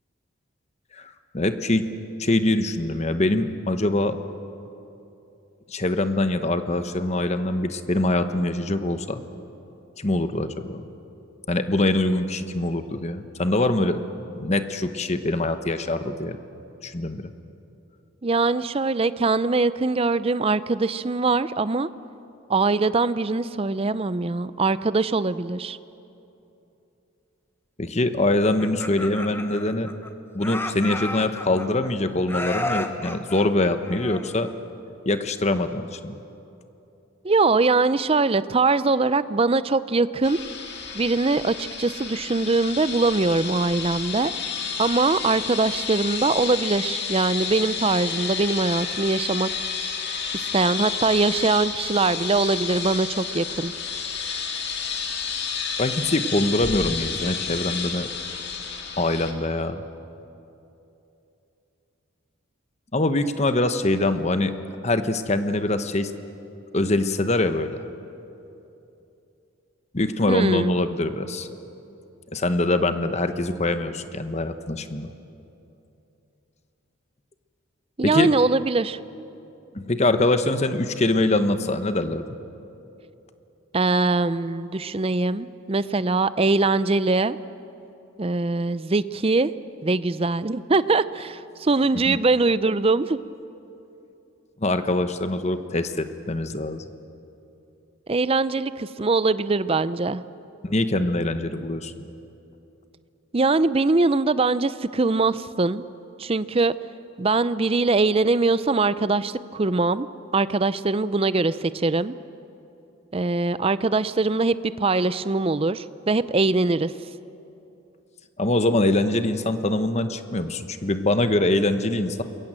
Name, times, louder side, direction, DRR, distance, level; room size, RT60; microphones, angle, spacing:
voice 1, 1.0-1.8 2.2-4.2 5.7-9.2 10.0-10.8 11.5-14.0 14.4-16.4 16.8-17.3 27.8-29.9 30.3-34.5 35.0-36.2 55.8-58.1 59.0-59.8 62.9-64.5 64.8-66.1 66.7-67.8 69.9-71.5 72.3-75.1 78.0-78.3 79.7-82.2 92.1-92.2 94.6-96.8 100.6-101.9 118.4-122.2, left 2 dB, 30° left, 9 dB, 1.1 m, -23 dB
voice 2, 18.2-21.9 22.5-25.8 37.2-40.4 40.9-44.3 44.8-49.5 50.3-53.7 70.3-70.8 78.0-79.0 83.7-87.4 88.2-89.5 89.8-93.2 98.1-100.2 103.3-105.8 106.2-106.7 107.2-110.1 110.3-112.1 113.1-116.9, right 3 dB, 25° right, 15 dB, 0.5 m, -22 dB
Laughter, 28.4-30.1 30.4-31.9 32.3-34.5, left 1 dB, 10° left, 1.1 m, -32 dB
sound 1, 40.2-59.3, left 6 dB, 55° left, 2.4 m, -31 dB
28.0 x 22.5 x 7.6 m, 2.9 s
head